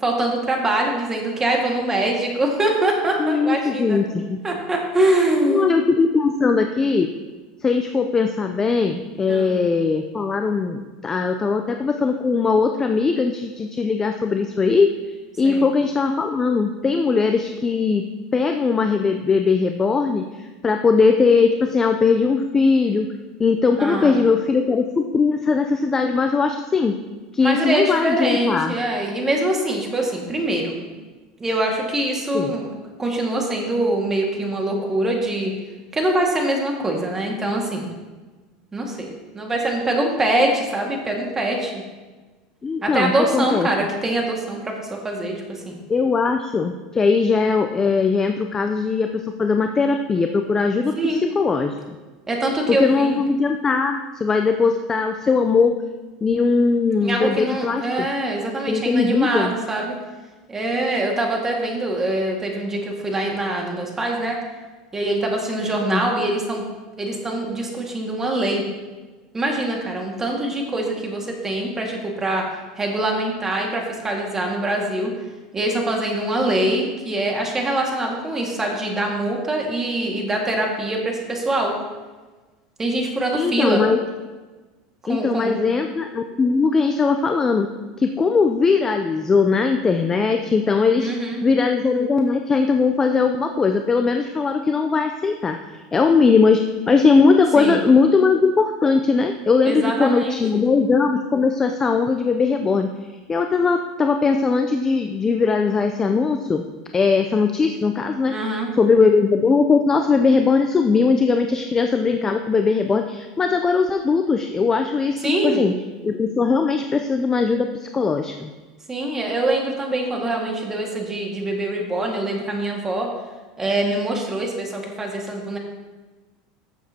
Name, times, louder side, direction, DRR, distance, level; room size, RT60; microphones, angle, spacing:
voice 1, 0.0-4.0 4.4-5.8 9.3-9.6 15.4-15.7 23.8-24.2 27.4-31.0 31.4-32.7 33.0-35.5 35.9-37.9 38.7-39.1 39.3-41.8 42.8-45.8 51.0-51.2 52.3-53.2 57.0-60.0 60.5-64.4 64.9-66.7 67.0-68.6 69.3-72.5 72.8-75.1 75.5-81.7 82.8-83.8 85.1-85.6 91.0-91.4 97.6-97.9 99.6-100.6 108.3-108.7 115.2-115.6 118.9-123.1 123.6-125.6, right 1 dB, 15° right, 0 dB, 1.9 m, -23 dB
voice 2, 3.2-4.4 5.4-7.1 7.6-14.9 15.4-18.0 18.3-23.1 23.4-26.9 27.3-28.8 32.3-32.5 42.6-43.7 45.9-51.7 52.7-55.7 56.2-58.1 58.7-59.5 65.8-66.1 83.3-84.0 85.1-87.7 88.0-95.6 95.9-96.6 96.9-102.9 103.3-106.6 106.9-115.7 116.0-118.5, left 4 dB, 20° left, 5 dB, 0.5 m, -19 dB
14.5 x 7.2 x 2.9 m, 1.3 s
supercardioid pair, 125°, 3 cm